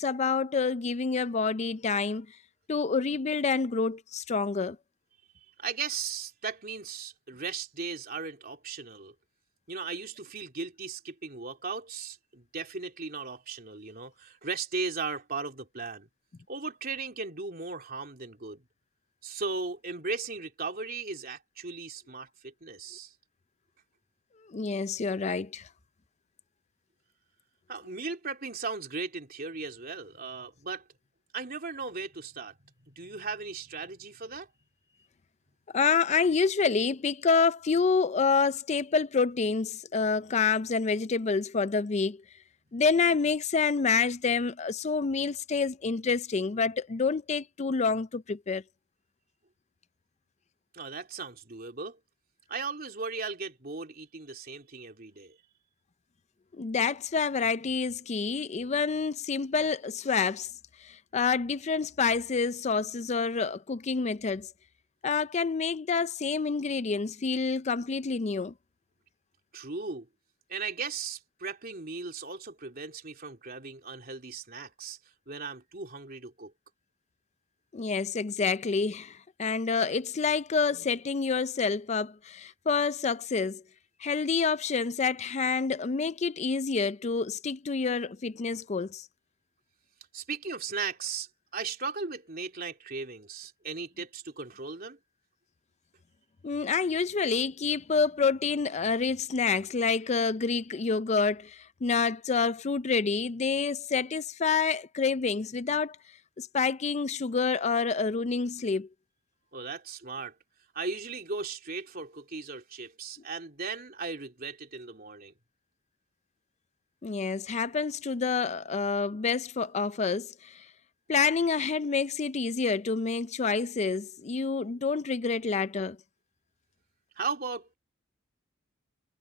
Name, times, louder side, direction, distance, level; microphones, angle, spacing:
voice 1, 0.0-2.3 2.7-4.8 24.5-25.7 35.7-42.2 42.7-48.6 56.6-60.5 60.8-64.5 65.0-68.5 77.7-83.6 84.0-89.1 96.4-106.0 106.4-108.9 117.0-120.7 121.1-126.0, left 5 dB, 35° left, 0.4 m, -28 dB
voice 2, 5.6-9.1 9.7-16.1 16.5-18.6 19.2-23.1 27.7-30.8 31.3-34.5 50.7-52.0 52.5-55.4 69.5-70.1 70.5-75.0 75.3-76.5 90.1-91.3 91.5-95.0 109.5-110.3 110.7-115.3 127.2-127.8, right 4 dB, 50° right, 3.1 m, -37 dB
head